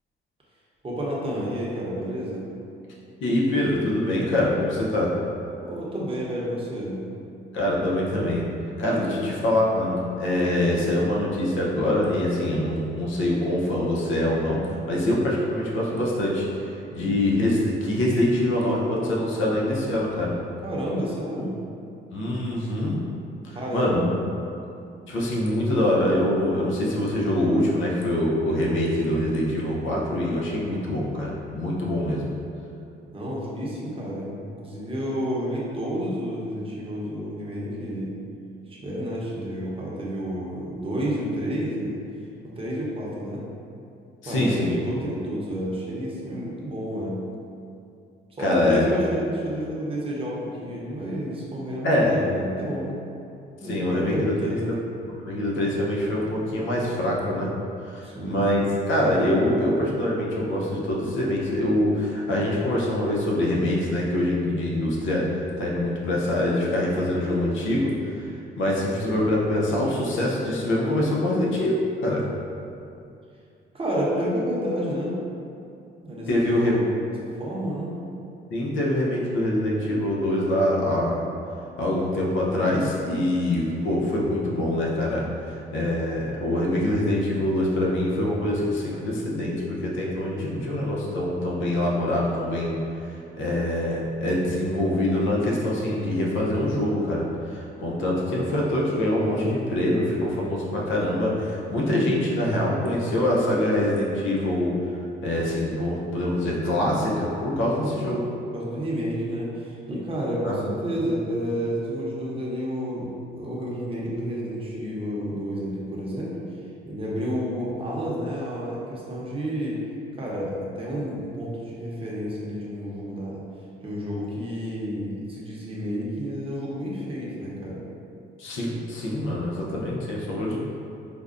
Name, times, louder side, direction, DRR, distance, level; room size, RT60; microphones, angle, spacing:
voice 1, 0.8-2.5 5.6-7.0 8.8-9.3 16.9-17.2 20.6-21.5 23.5-24.0 33.1-38.2 38.7-42.0 42.4-43.4 44.2-47.2 48.3-52.9 53.6-54.7 58.0-58.4 73.7-75.2 76.0-77.9 108.5-116.3 116.8-119.8 120.2-123.4 123.8-127.8, equal, 30° right, -5 dB, 0.8 m, -30 dB
voice 2, 3.2-5.1 7.5-8.4 8.8-14.6 14.9-20.4 22.1-23.0 23.4-24.1 25.1-32.3 44.2-44.7 48.4-48.9 51.8-52.2 53.7-54.1 54.7-54.8 55.2-57.5 57.9-65.2 65.6-68.3 68.6-71.8 72.0-72.2 76.3-76.8 78.5-81.2 81.8-92.8 93.4-104.7 105.2-108.2 110.4-110.6 128.4-130.6, left 1 dB, 75° left, -4 dB, 0.7 m, -24 dB
5.0 x 2.2 x 2.5 m, 2.6 s
cardioid pair, 90°, 20 cm